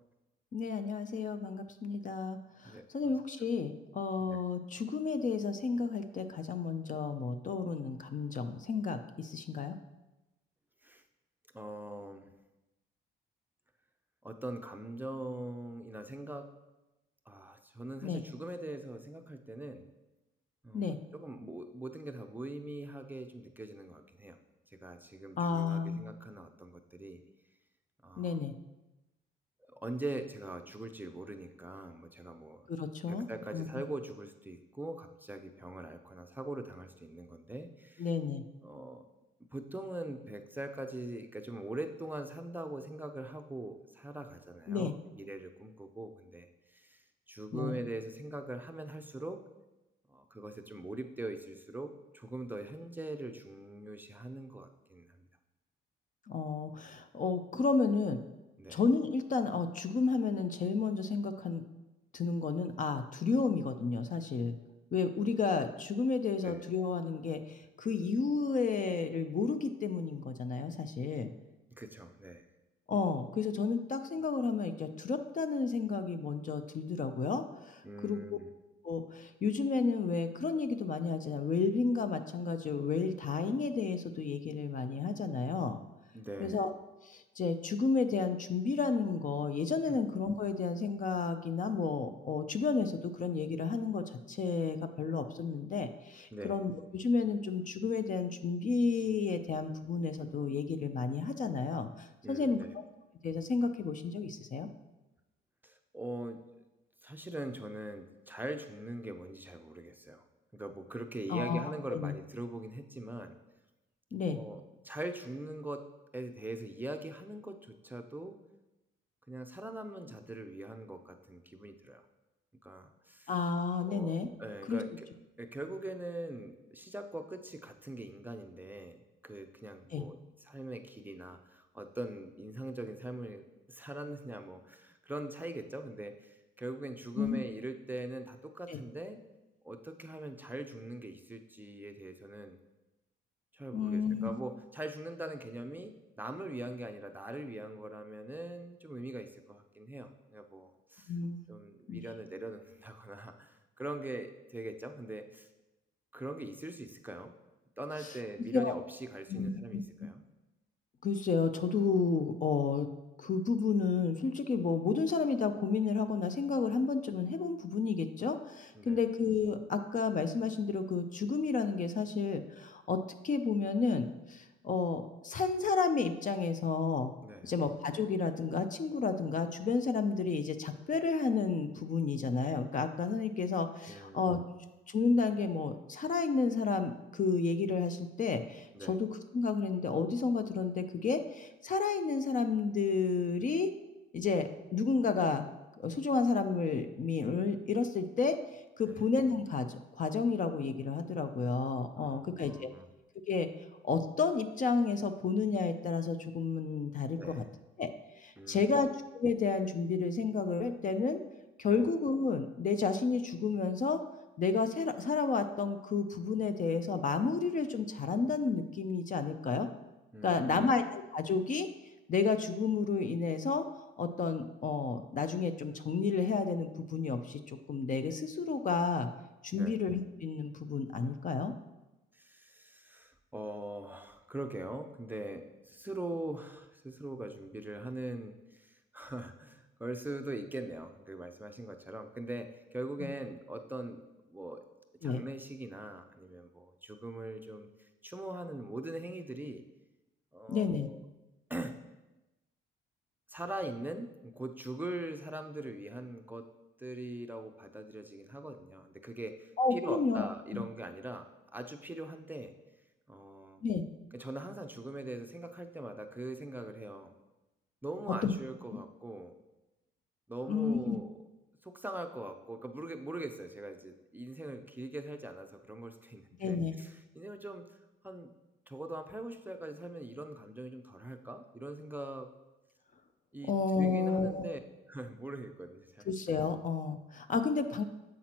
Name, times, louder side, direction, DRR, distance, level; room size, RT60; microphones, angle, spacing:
voice 1, 0.5-9.8 18.0-18.2 20.7-21.0 25.4-26.0 28.2-28.5 32.7-33.3 33.5-33.7 38.0-38.4 44.7-44.9 47.5-47.7 56.3-58.2 58.7-61.6 62.1-64.6 64.9-71.3 72.9-78.4 78.8-85.8 86.4-86.7 87.0-102.6 103.2-104.7 111.3-111.6 111.9-112.1 114.1-114.4 123.3-124.3 124.7-124.8 129.9-130.0 137.2-137.4 138.7-138.8 143.7-144.3 151.1-151.4 151.9-152.0 158.5-158.7 159.3-159.8 161.0-162.9 163.2-173.0 173.2-177.1 177.4-184.4 184.9-189.1 189.3-193.7 194.1-195.5 195.8-202.7 203.3-203.5 203.8-207.4 207.8-207.9 208.2-208.9 209.1-211.2 211.6-214.0 214.4-219.7 220.2-221.7 222.1-223.7 224.0-229.1 229.4-231.5 243.0-243.1 245.0-245.2 250.5-250.9 259.6-260.3 260.5-260.6 263.6-263.8 268.2-268.3 270.5-271.0 276.4-276.8 283.5-284.5 286.1-287.8, left 5 dB, 40° left, 9 dB, 0.5 m, -32 dB
voice 2, 11.5-12.3 14.2-16.5 17.3-19.9 20.6-24.4 24.7-27.2 28.0-28.4 29.7-32.7 33.1-38.1 38.6-39.1 39.5-49.4 50.1-55.1 58.6-58.8 66.4-66.6 71.8-72.4 77.8-78.5 86.1-86.6 89.9-90.0 96.3-96.6 102.2-102.7 105.6-106.4 107.0-110.2 110.5-113.4 114.3-115.8 116.1-118.4 119.3-122.0 122.6-123.3 123.8-125.1 125.4-139.2 139.6-142.6 143.5-151.1 151.5-155.5 156.1-157.3 157.8-160.2 168.7-169.0 177.2-177.5 183.9-184.4 188.7-189.0 198.8-199.0 202.0-202.9 207.1-207.5 208.4-208.8 211.6-211.9 220.1-220.7 229.5-229.8 232.1-244.0 244.3-244.6 245.0-249.6 250.3-251.0 251.5-251.7 253.3-256.5 256.8-261.3 261.5-262.5 263.1-263.6 264.1-267.1 267.8-269.3 270.3-271.2 271.6-277.8 278.0-278.3 278.7-282.3 283.3-284.6 284.9-286.1, right 1 dB, 10° right, 5 dB, 0.5 m, -42 dB
7.4 x 5.7 x 2.9 m, 1.0 s
cardioid pair, 90°, 20 cm